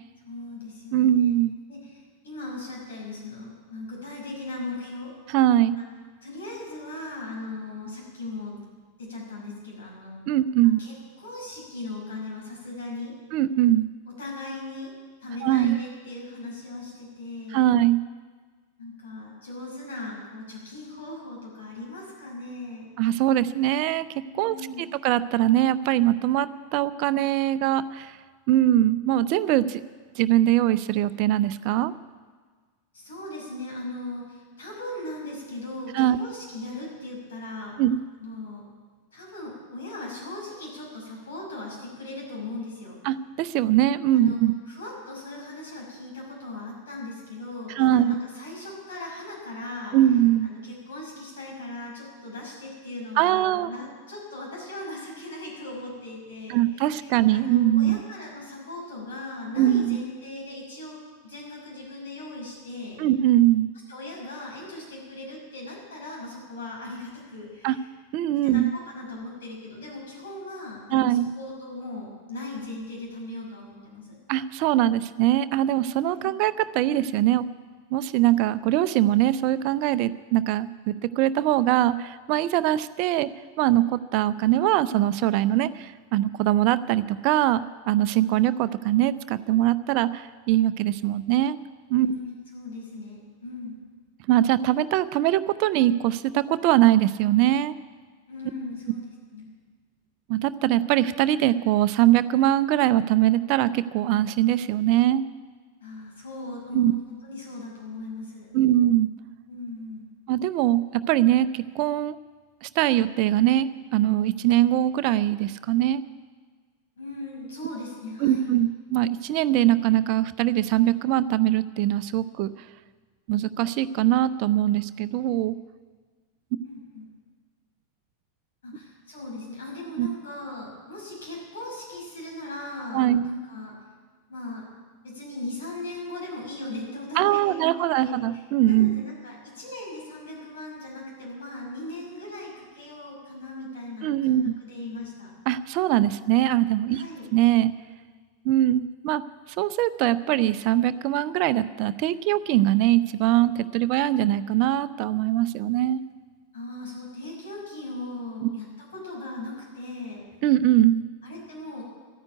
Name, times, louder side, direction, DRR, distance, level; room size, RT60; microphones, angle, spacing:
voice 1, 0.2-1.4 1.7-5.1 5.8-5.9 6.2-8.6 9.0-10.2 10.6-13.1 14.2-14.9 15.2-17.6 18.8-22.9 24.3-24.9 32.9-37.8 38.2-38.6 39.1-43.0 44.1-44.4 44.7-50.0 50.4-63.0 63.9-67.9 68.3-74.2 76.2-76.3 91.9-93.8 98.3-99.5 105.8-108.5 109.5-110.0 117.0-118.5 126.6-127.1 128.6-133.7 134.3-134.6 135.0-137.6 137.9-138.4 138.7-145.3 146.9-147.3 156.5-160.2 161.2-161.8, left 2 dB, 65° left, -2 dB, 5.9 m, -38 dB
voice 2, 0.9-1.5 5.3-5.8 10.3-10.8 13.3-13.9 15.4-15.8 17.5-18.0 23.0-24.1 24.4-28.2 28.5-29.8 30.2-31.9 35.9-36.2 37.8-38.0 43.0-44.5 47.7-48.1 49.9-50.5 53.2-53.7 56.5-58.0 59.6-60.0 63.0-63.7 67.6-67.8 68.1-68.7 70.9-71.3 74.3-77.5 77.9-83.3 83.6-91.6 91.9-92.1 94.3-97.7 100.3-105.2 106.7-106.9 108.5-109.1 110.3-112.2 112.6-116.0 118.2-122.5 123.3-125.6 130.0-130.1 132.9-133.3 137.2-139.0 144.0-144.5 145.5-147.0 147.3-147.7 148.4-149.2 149.6-156.0 160.4-161.0, right 13 dB, 45° right, 15 dB, 0.5 m, -22 dB
13.5 x 9.6 x 9.2 m, 1.5 s
figure-of-eight pair, 90°, 0 cm